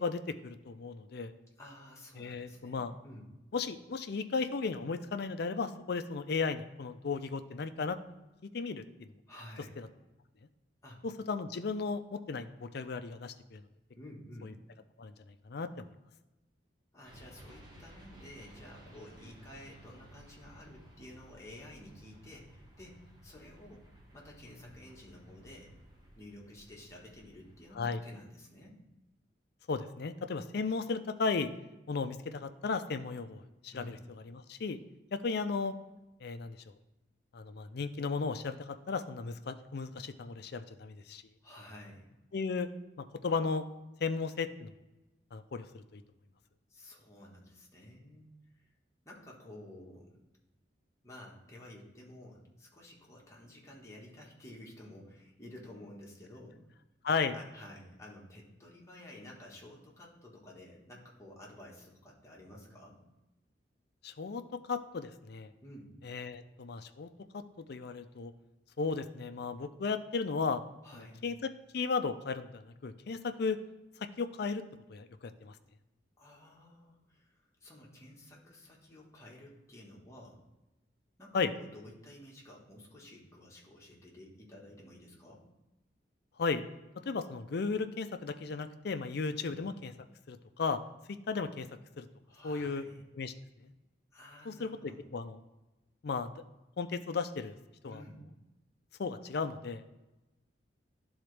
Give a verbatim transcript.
が出てくると思うので、えっと、まあ、もしもし言い換え表現が思いつかないのであれば、そこでその エーアイ にこの同義語って何かなって聞いてみるっていうのも一つ手だと思うんですね。そうするとあの自分の持ってないボキャブラリーが出してくれるので、結構そういう使い方もあるんじゃないかなって思います。あ、じゃあ、そういった面で、じゃあ、こう、言い換えどんな感じがあるっていうのを エーアイ に聞いて、で、それをまた検索エンジンの方で入力して調べてみるっていうのはい。も手なんですね。そうですね。例えば専門性の高いものを見つけたかったら、専門用語を調べる必要がありますし、逆にあの、ええ、なんでしょう、あの、ま、人気のものを調べたかったら、そんなむずか難しい単語で調べちゃダメですし。はい。っていう、ま、言葉の専門性っていうのも、あの、考慮するといいと思います。そうなんですね。なんかこう、まあ、ては言っても、少しこう短時間でやりたいっていう人もいると思うんですけど、あ、はい。はい、あの、手っ取り早いなんかショートカットとかで、なんかこうアドバイスとかってありますか？ショートカットですね。うん。えっと、まあ、ショートカットと言われると、そうですね、まあ、僕がやってるのは、あの、はい。検索キーワードを変えるのではなく、検索先を変えるってことをやよくやってますね。ああ、その検索先を変えるっていうのは、なんかこう、はい。どういったイメージか、もう少し詳しく教えていていただいてもいいですか？はい。例えばその Google 検索だけじゃなくて、ま、YouTube でも検索するとか、Twitter でも検索するとか、そういうイはい。メージですね。ああ、そうすることでなるほど。結構あの、まあ、だコンテンツを出してる人がもう、うん。層が違うので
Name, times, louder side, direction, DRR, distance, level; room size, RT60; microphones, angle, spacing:
voice 1, 0.0-1.3 2.2-2.9 3.5-8.0 8.5-9.1 9.8-9.9 11.0-13.6 14.4-14.5 15.0-15.1 15.5-15.7 27.8-28.0 29.7-31.5 31.9-34.0 34.3-34.8 35.1-35.7 36.2-36.6 37.3-41.2 42.3-42.7 43.0-43.6 44.0-44.7 45.3-46.0 57.0-57.4 64.0-64.4 64.7-65.5 66.0-67.1 67.3-67.4 67.7-68.3 68.8-70.6 70.9-71.3 71.7-73.6 74.2-74.6 74.9-75.1 75.4-75.5 81.3-81.5 86.4-86.6 87.1-89.7 90.3-90.8 91.1-91.7 92.0-92.1 92.4-92.8 93.1-93.3 94.5-95.4 96.0-96.3 96.8-97.5 97.8-98.0 99.0-99.8, left 4 dB, 60° left, 10 dB, 0.5 m, -35 dB
voice 2, 1.6-3.3 9.3-9.8 10.8-11.0 13.9-14.6 16.9-23.8 24.1-25.7 26.2-28.7 33.7-34.0 41.4-42.1 46.7-48.3 48.6-48.7 49.0-50.2 51.0-56.6 57.3-63.0 65.6-65.9 70.8-71.2 76.2-80.4 81.2-85.4 89.4-89.6 92.2-93.0 94.1-95.0 97.9-98.2, left 1 dB, 15° left, -4 dB, 1.5 m, -52 dB
sound 1, 17.0-27.9, right 1 dB, 25° right, 1.4 m, -56 dB
11.5 x 3.9 x 3.3 m, 1.0 s
head